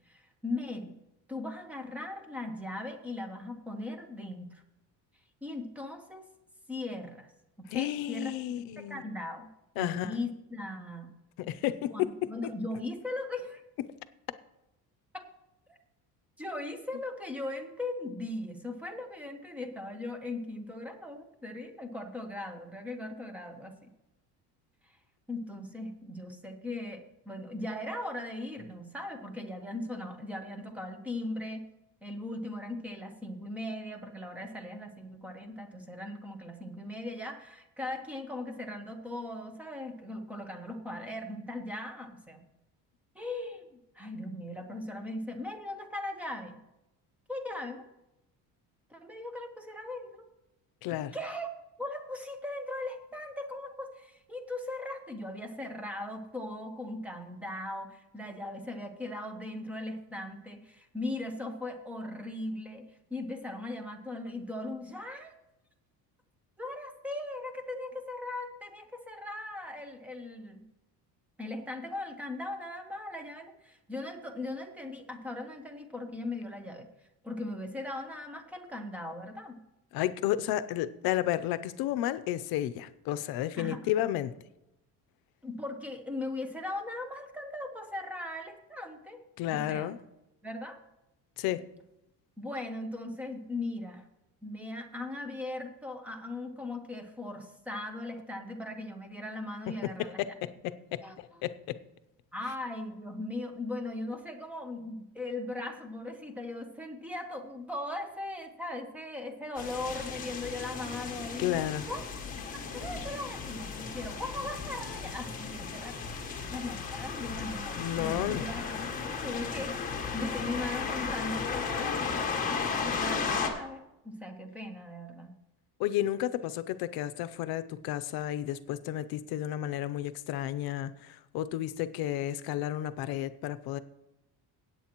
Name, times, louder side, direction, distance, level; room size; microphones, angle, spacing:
voice 1, 0.1-1.0 1.3-4.6 5.4-6.3 6.7-7.3 7.6-8.3 8.6-9.5 9.8-11.1 11.9-13.6 15.1-15.2 15.7-15.8 16.4-23.9 24.8-24.9 25.3-31.6 32.0-42.4 43.1-43.7 43.9-46.6 47.3-47.8 48.9-50.3 51.1-62.8 63.1-65.3 66.6-70.6 71.4-76.9 77.2-79.6 83.6-83.8 85.4-89.9 90.4-90.8 92.4-94.1 94.4-100.3 101.0-101.2 102.3-111.6 111.9-112.0 112.5-119.7 120.1-122.3 122.8-125.4, left 2 dB, 5° right, 0.7 m, -39 dB
voice 2, 7.7-9.1 9.8-10.2 11.4-12.1 50.8-51.2 79.9-84.4 89.4-90.0 91.4-91.7 99.8-99.9 100.2-101.8 111.4-111.9 117.8-118.5 118.8-118.9 125.8-133.8, left 13 dB, 70° left, 0.6 m, -32 dB
sound 1, 109.6-123.5, left 5 dB, 20° left, 1.1 m, -35 dB
17.0 x 8.4 x 3.0 m
cardioid pair, 180°, 38 cm